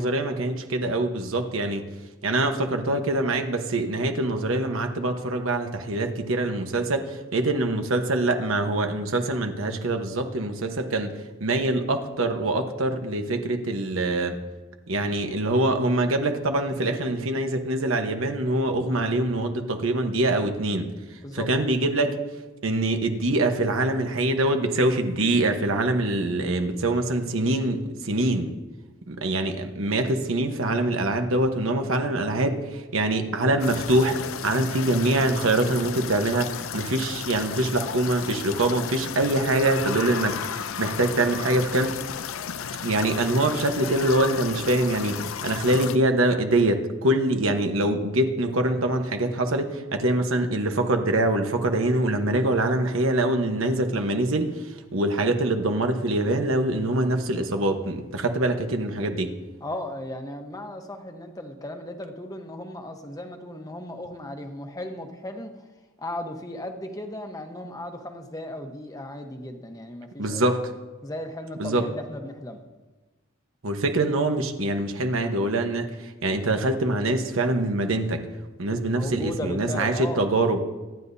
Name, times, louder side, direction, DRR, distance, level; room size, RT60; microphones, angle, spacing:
voice 1, 0.0-1.8 2.2-11.1 11.4-14.4 14.9-22.2 22.6-28.5 29.1-34.1 34.4-41.9 42.8-59.3 70.2-70.6 71.6-71.9 73.6-78.2 78.6-80.6, right 2 dB, 85° right, 5 dB, 1.2 m, -24 dB
sound 1, 33.6-46.0, left 8 dB, 90° left, 0.5 m, -34 dB
voice 2, 59.6-65.5 66.0-70.5 71.0-72.6 78.9-80.2, left 1 dB, 20° left, 5 dB, 1.1 m, -36 dB
25.0 x 10.0 x 2.7 m, 1.2 s
head